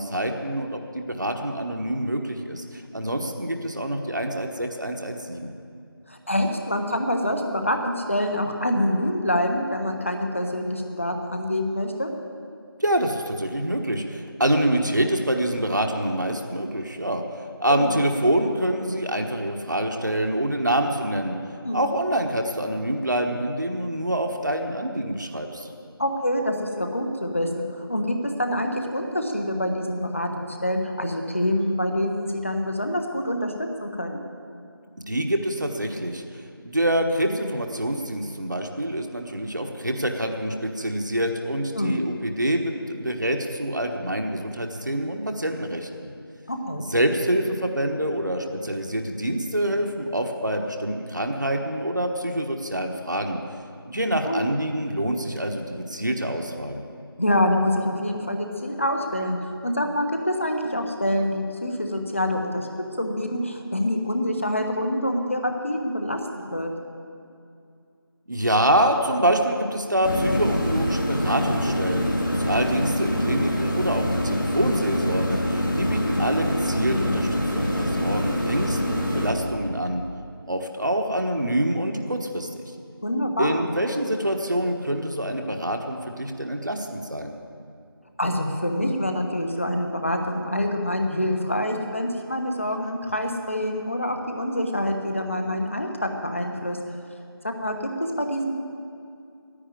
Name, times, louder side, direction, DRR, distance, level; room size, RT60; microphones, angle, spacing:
voice 1, 0.0-5.5 12.8-17.2 17.6-21.4 21.7-25.7 35.1-46.1 46.9-53.4 53.9-56.8 68.3-80.0 80.5-82.5 83.4-87.4, right 1 dB, 50° right, 3 dB, 1.2 m, -26 dB
voice 2, 6.1-12.1 17.7-17.9 21.6-21.9 26.0-34.2 41.7-42.0 46.5-46.8 54.2-54.4 57.2-62.7 63.0-66.7 83.0-83.6 88.2-96.8 97.6-98.5, left 1 dB, 30° left, 4 dB, 1.1 m, -26 dB
sound 1, 70.0-79.3, equal, 55° left, 2.2 m, -25 dB
10.5 x 10.0 x 9.2 m, 2.5 s
figure-of-eight pair, 175°, 13 cm